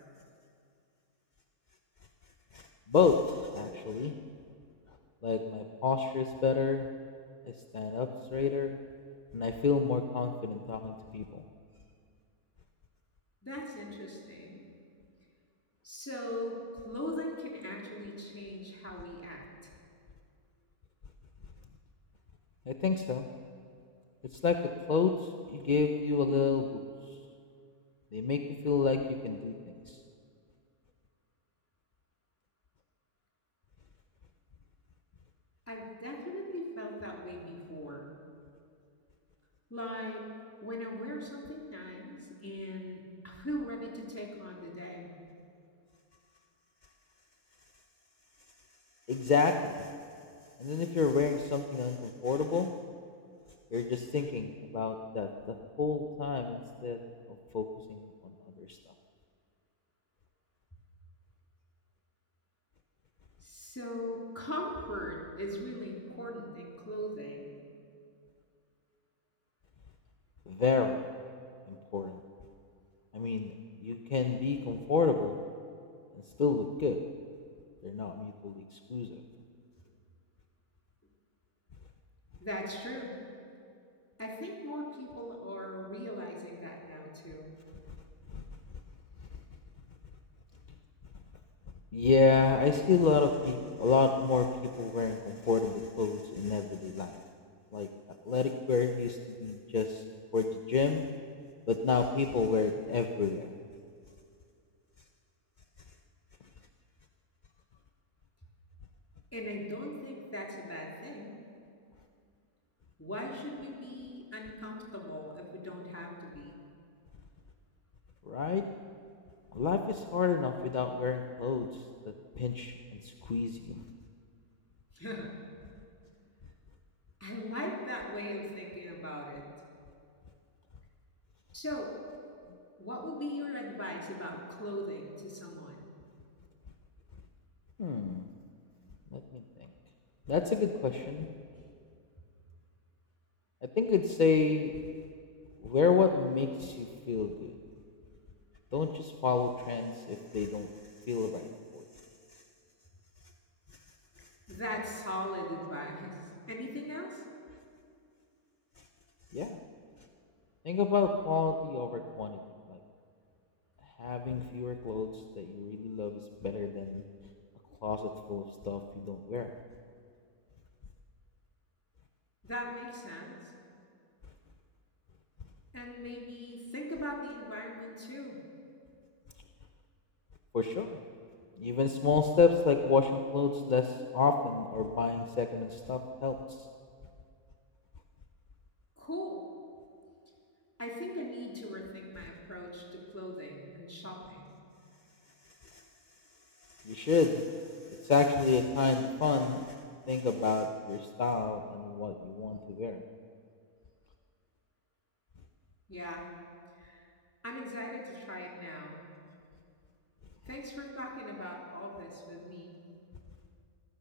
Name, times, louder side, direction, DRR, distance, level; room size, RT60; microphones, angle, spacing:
voice 1, 2.5-4.1 5.2-6.9 7.5-8.8 9.3-11.4 22.7-23.3 24.3-26.9 28.1-29.5 29.9-30.0 49.1-49.9 50.6-52.7 53.7-57.0 57.5-58.8 70.5-71.0 71.7-72.2 73.1-73.5 73.8-75.4 76.4-77.0 77.8-79.2 88.3-88.4 91.9-97.2 97.7-97.9 98.2-100.0 100.3-101.1 101.7-103.5 118.3-118.7 119.5-123.8 137.8-138.3 139.1-139.4 140.3-141.3 143.6-144.9 145.6-147.6 148.7-150.7 151.1-151.8 152.3-152.4 154.2-154.3 159.3-159.6 160.6-162.4 162.7-162.8 164.0-167.0 167.8-169.5 180.5-181.0 181.6-186.7 195.6-195.8 196.7-199.8 200.1-203.0, left 5 dB, 45° left, 6 dB, 0.7 m, -30 dB
voice 2, 13.4-14.6 15.8-19.7 35.7-38.1 39.7-40.3 40.6-45.1 63.4-67.5 82.4-83.2 84.2-87.5 109.3-111.3 113.0-116.6 124.9-125.3 127.2-129.4 131.5-131.9 132.8-135.9 141.6-141.7 154.5-156.2 156.5-157.2 172.4-173.5 175.7-178.4 189.0-189.4 190.8-194.5 205.9-206.2 206.8-207.1 207.4-209.0 210.5-212.7, left 1 dB, 10° left, -2 dB, 3.3 m, -40 dB
25.5 x 15.5 x 7.0 m, 2.3 s
omnidirectional pair, 1.6 m